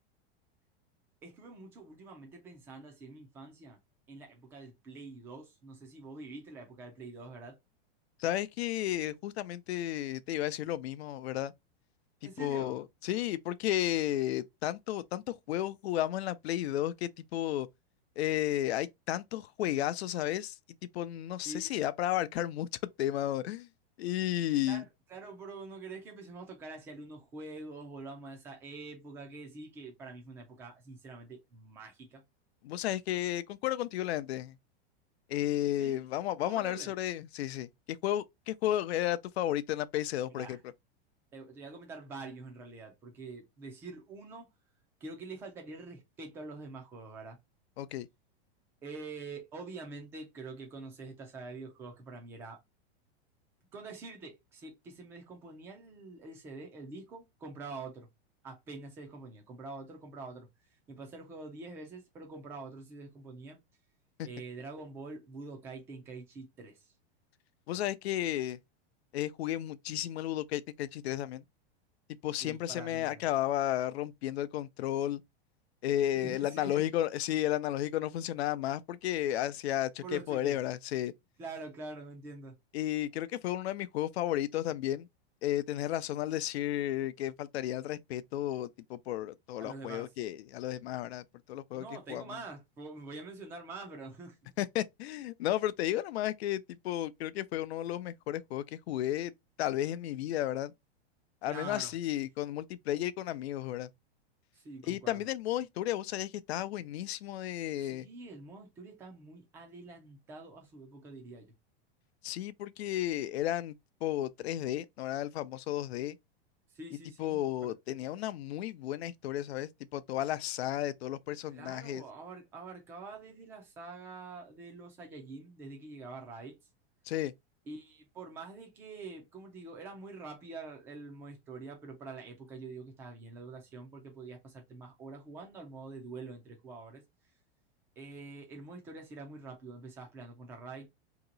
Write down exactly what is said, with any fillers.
Estuve mucho últimamente pensando así en mi infancia, en la época del Play dos. No sé si vos viviste la época del Play dos, ¿verdad? Sabes que justamente te iba a decir lo mismo, ¿verdad? ¿En serio? Tipo, sí, porque tanto, tantos juegos jugamos en la Play dos que tipo, eh, hay tantos juegazos, ¿sabes? Y tipo, no sé si Sí. da para abarcar mucho tema, bo. Y Claro, claro, pero ¿no querés que empecemos a tocar hacia algunos juegos, volvamos a esa época que sí, que para mí fue una época sinceramente mágica? vos sabés que concuerdo contigo, la gente. Eh, Sí, vamos, vamos vamos a a hablar darle. sobre, sí, sí. ¿Qué juego, qué juego era tu favorito en la P S dos, por Mira, ejemplo? te, te voy a comentar varios en realidad, porque decir uno, creo que le faltaría el respeto a los demás juegos, ¿verdad? Ok. Eh, obviamente creo que conoces esta saga de videojuegos que para mí era, con decirte se- que se me descomponía el, el C D, el disco, compraba otro. Apenas se descomponía, compraba otro, compraba otro. Me pasé el juego diez veces, pero compraba otro si se descomponía. Eh, Dragon Ball Budokai Tenkaichi tres. Vos sabés que eh, jugué muchísimo el Budokai Tenkaichi tres también. Tipo, Sí, siempre se para me mí. acababa rompiendo el control. eh, el Sí, analógico, sí, el analógico no funcionaba más porque hacía por choque de los poderes, choques. ¿verdad? Sí. Claro, claro, no entiendo. Y creo que fue uno de mis juegos favoritos también. Eh, tenés razón al decir que faltaría el respeto, tipo, por todos A los los juegos demás. que, a los demás, ¿verdad? Por todos los juegos que No, tengo jugamos. más. Voy a mencionar más, pero No, pero te digo nomás que, tipo, creo que fue uno de los mejores juegos que jugué, tal vez en mi vida, ¿verdad? Al menos claro. así, con multiplayer y con amigos, ¿verdad? Sí, Y también concuerdo. el modo historia, vos sabías que estaba buenísimo de... Sí, el modo historia está muy adelantado a su época, diría yo. Sí, porque eran tipo tres D, no era el famoso dos D. Sí, Y sí, sí. tipo, Pero, tenía una muy buena historia, ¿sabes? Tipo, toda la saga de todos los claro, personajes. abar- abarcaba desde la saga de los Saiyajin, desde que llegaba Raditz. Sí, Y por más de que, como te digo, era muy rápida el modo historia, pero para la época yo digo que estaba bien la duración porque podías pasarte más horas jugando al modo de duelo entre jugadores. Eh, el modo historia sí era muy rápido, empezabas peleando contra Raid,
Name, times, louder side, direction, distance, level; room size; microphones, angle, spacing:
voice 1, 1.2-3.8 4.1-7.6 12.2-12.8 21.4-21.9 24.7-32.2 35.8-36.0 36.4-36.9 40.3-40.6 41.3-44.5 45.0-47.4 48.8-52.6 53.7-58.1 58.4-60.5 60.9-63.6 64.2-66.9 72.4-73.3 76.1-76.9 80.0-80.6 81.4-82.6 89.6-90.1 91.7-94.5 101.5-101.9 104.5-105.2 107.8-111.5 116.7-117.7 121.5-126.6 127.7-137.0 138.0-140.9, right 3 dB, 10° right, 0.4 m, -46 dB
voice 2, 8.2-11.5 12.4-17.7 18.2-20.5 20.9-22.7 23.0-23.7 24.0-24.8 32.6-34.5 35.3-37.7 38.0-40.6 47.8-48.1 64.2-64.3 67.7-68.6 69.1-71.4 72.2-75.2 75.8-81.1 82.7-85.1 85.4-91.2 91.5-92.2 94.6-99.3 99.6-100.7 101.4-103.9 104.9-108.1 112.2-113.7 114.0-116.2 117.2-122.0 127.1-127.3, left 13 dB, 80° left, 0.5 m, -33 dB
2.9 x 2.8 x 3.8 m
supercardioid pair, 175°, 32 cm